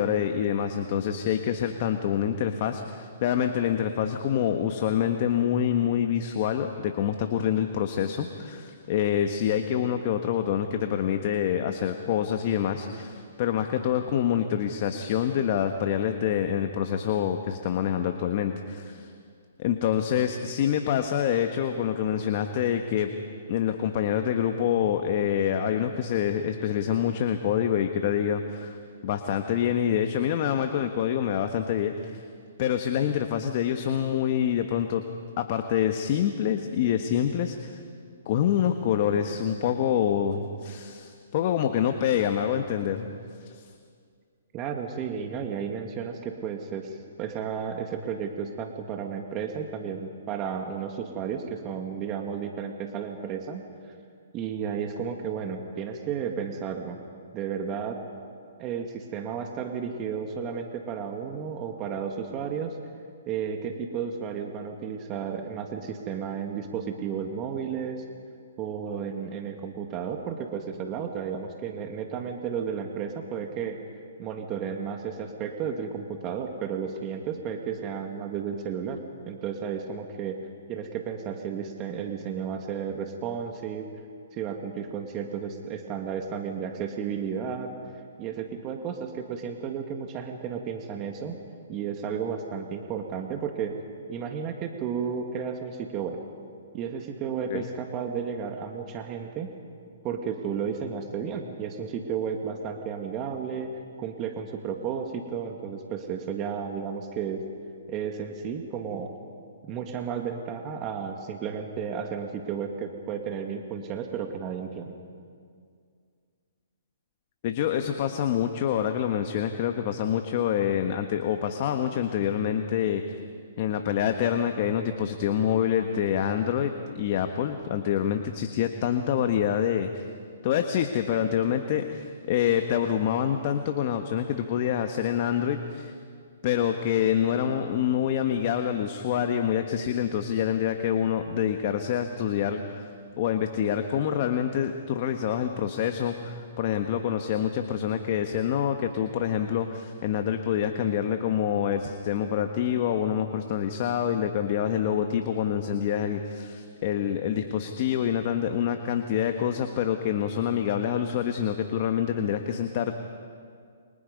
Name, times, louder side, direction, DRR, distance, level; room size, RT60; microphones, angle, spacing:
voice 1, 0.0-19.1 19.6-23.1 23.5-28.8 29.0-32.2 32.6-35.0 35.4-37.8 38.2-43.1 43.4-43.7 97.5-97.7 117.4-123.0 123.6-130.1 130.4-135.9 136.4-142.9 143.2-162.9, left 9 dB, 45° left, 6 dB, 1.4 m, -26 dB
voice 2, 44.5-53.6 54.3-57.0 57.3-58.0 58.6-62.8 63.3-68.0 68.6-73.8 74.2-79.0 79.3-80.4 80.7-83.9 84.3-87.7 88.2-91.4 91.7-93.8 94.1-96.2 96.7-99.5 100.0-103.7 104.0-107.4 107.9-109.1 109.6-114.9, right 7 dB, 30° right, 4 dB, 1.9 m, -33 dB
29.5 x 25.5 x 5.4 m, 2.2 s
hypercardioid pair, 135°, 0 cm